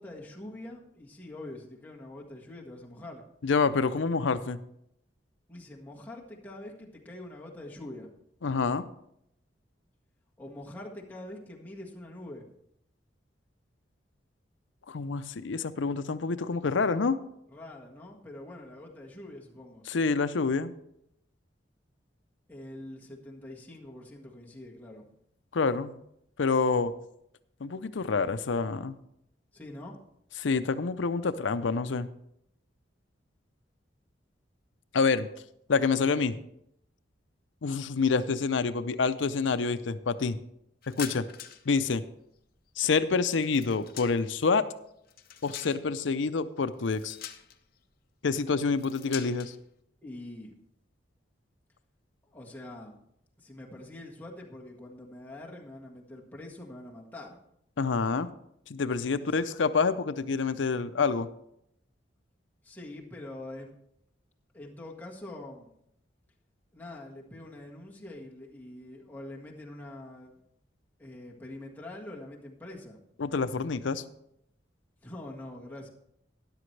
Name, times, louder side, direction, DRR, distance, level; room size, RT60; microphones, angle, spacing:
voice 1, 0.0-3.2 5.5-8.1 10.4-12.5 17.5-19.8 22.5-25.1 29.5-30.0 50.0-50.5 52.3-53.0 53.4-57.4 59.4-59.5 62.6-63.8 64.5-65.7 66.7-70.4 71.0-73.0 75.0-75.9, left 1 dB, 10° left, -3 dB, 1.7 m, -44 dB
voice 2, 3.4-4.6 8.4-8.9 14.9-17.2 19.9-20.7 25.5-25.9 26.4-26.9 27.6-28.9 30.4-32.1 34.9-35.3 35.7-36.3 37.6-40.4 41.0-41.2 41.7-42.0 42.8-44.7 45.4-47.2 48.2-49.5 57.8-58.3 58.7-61.3 73.2-74.0, left 4 dB, 85° left, 12 dB, 0.6 m, -27 dB
sound 1, 40.8-41.7 42.0-44.4 44.9-46.0 46.8-47.8 48.6-49.6, left 10 dB, 55° left, 0.7 m, -44 dB
13.0 x 10.5 x 3.3 m, 0.76 s
head